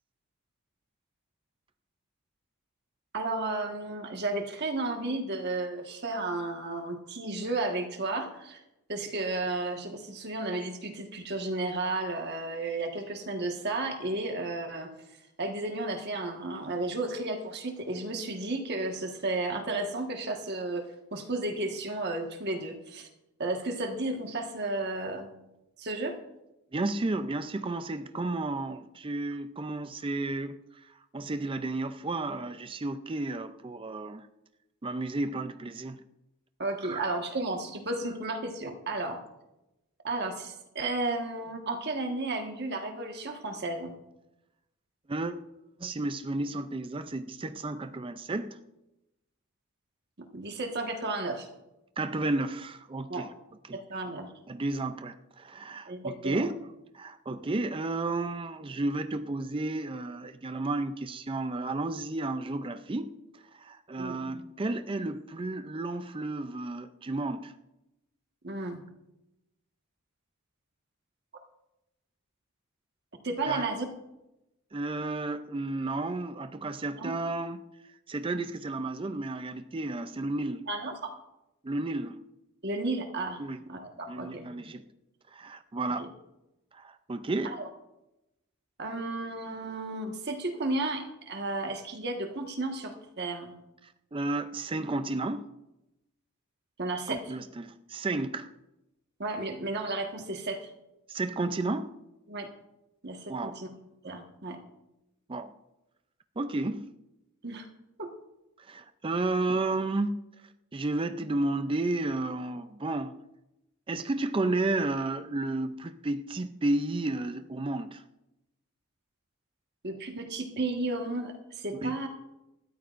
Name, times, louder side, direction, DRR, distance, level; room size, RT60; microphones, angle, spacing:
voice 1, 3.1-8.6 8.9-14.9 15.4-23.1 23.4-25.3 25.8-26.1 36.6-39.2 40.0-43.9 50.2-51.5 53.1-53.2 53.7-54.3 55.9-56.5 64.0-64.2 68.4-68.8 73.2-73.9 77.0-77.1 80.7-81.1 82.6-83.4 83.7-84.5 86.0-86.1 87.4-87.7 88.8-93.5 96.8-97.3 99.2-100.7 102.3-102.5 103.0-103.7 104.0-104.6 107.4-107.7 108.0-108.1 119.8-122.1, right 2 dB, 50° right, 3 dB, 1.5 m, -33 dB
voice 2, 26.7-30.6 31.1-34.2 34.8-36.0 36.8-37.0 45.1-45.4 45.8-48.6 52.0-53.3 53.7-53.8 54.5-56.6 56.9-63.1 63.6-67.5 73.5-73.7 74.7-77.6 78.1-80.7 81.6-82.2 83.4-83.7 84.1-84.8 85.3-86.1 86.7-87.6 94.1-95.5 97.1-98.5 101.1-102.0 103.3-103.5 105.3-105.5 106.4-106.9 108.7-110.2 110.7-113.2 113.9-118.0 121.8-122.0, right 2 dB, 25° right, 10 dB, 0.4 m, -32 dB
20.0 x 13.5 x 2.6 m, 0.93 s
head